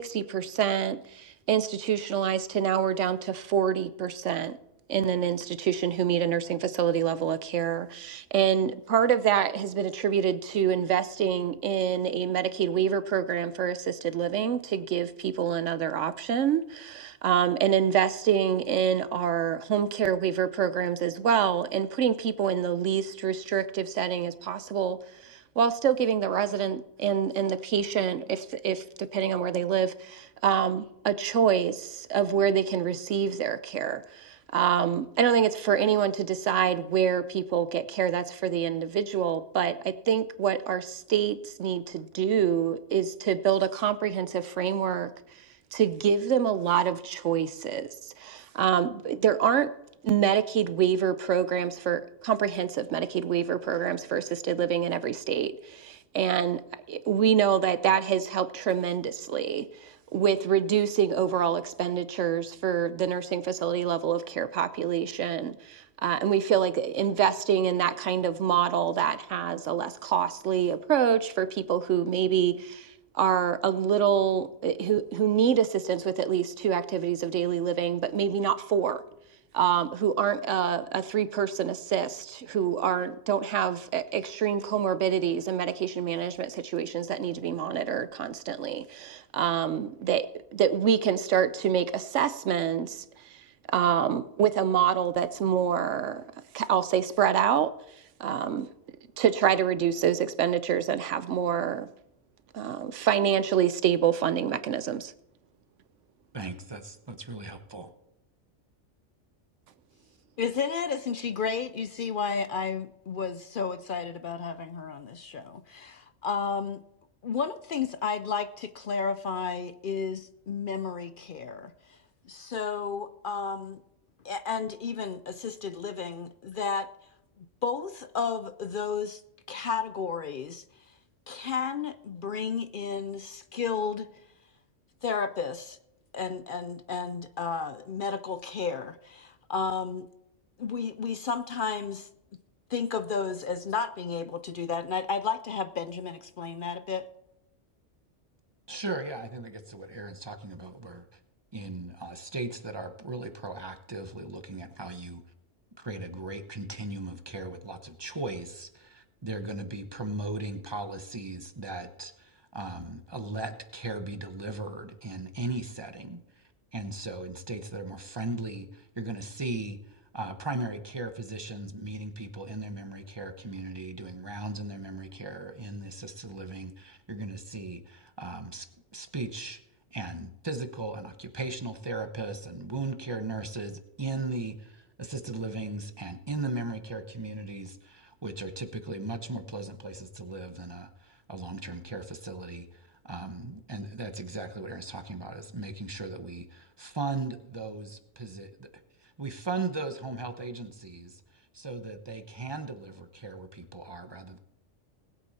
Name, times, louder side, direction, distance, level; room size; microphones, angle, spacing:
voice 1, 0.0-4.6 4.9-25.0 25.2-45.1 45.7-49.7 50.0-56.6 56.9-79.0 79.5-93.0 93.7-96.2 96.5-97.7 98.2-98.7 99.2-101.9 102.5-105.1, right 9 dB, 90° right, 1.0 m, -26 dB
voice 2, 106.3-107.9 148.7-151.0 151.5-155.2 155.8-166.4 166.7-178.7 178.9-179.6 179.9-198.7 199.0-204.4, right 3 dB, 25° right, 1.0 m, -37 dB
voice 3, 110.4-116.8 117.2-122.0 122.3-123.8 124.2-126.9 127.4-129.2 129.5-130.6 131.3-134.1 135.0-135.8 136.1-140.1 140.6-142.1 142.7-147.1, left 5 dB, 55° left, 0.6 m, -32 dB
19.5 x 8.3 x 4.2 m
omnidirectional pair, 1.2 m